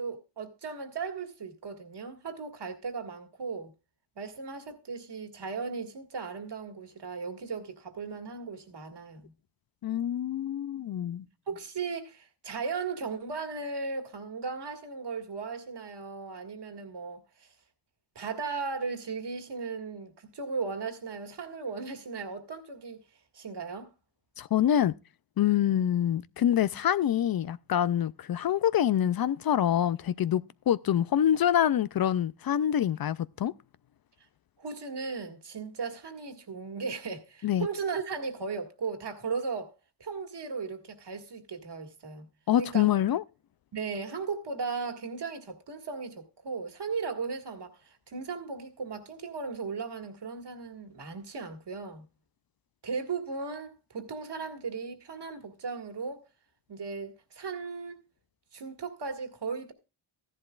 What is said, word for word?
또 어쩌면 짧을 수 있거든요. 하도 갈 데가 많고, 말씀하셨듯이 자연이 진짜 아름다운 곳이라 여기저기 가볼 만한 곳이 많아요. 음, 혹시 자연 경관을 관광하시는 걸 좋아하시나요? 아니면은 뭐 바다를 즐기시는 그쪽을 원하시나요? 산을 원하시나요? 어떤 쪽이신가요? 저는, 음, 근데 산이 약간 그 한국에 있는 산처럼 되게 높고 좀 험준한 그런 산들인가요, 보통? 호주는 진짜 산이 좋은 게 네. 험준한 산이 거의 없고 다 걸어서 평지로 이렇게 갈 수 있게 되어 있어요. 아, 그러니까 정말요? 네, 한국보다 굉장히 접근성이 좋고 산이라고 해서 막 등산복 입고 막 낑낑거리면서 올라가는 그런 산은 많지 않고요. 대부분 보통 사람들이 편한 복장으로 이제 산 중턱까지 거의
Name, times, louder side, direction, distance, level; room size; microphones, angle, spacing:
voice 1, 0.0-3.7 4.2-9.3 11.5-17.5 18.2-23.0 23.3-23.9 34.6-39.8 40.0-42.3 42.6-42.9 43.7-52.0 52.8-56.2 56.7-58.0 58.5-59.7, right 4 dB, 65° right, 1.9 m, -36 dB
voice 2, 9.8-11.2 24.4-24.9 25.4-33.5 37.4-37.7 42.5-43.2, left 10 dB, 55° left, 0.5 m, -26 dB
14.5 x 11.0 x 2.4 m
cardioid pair, 75°, 45 cm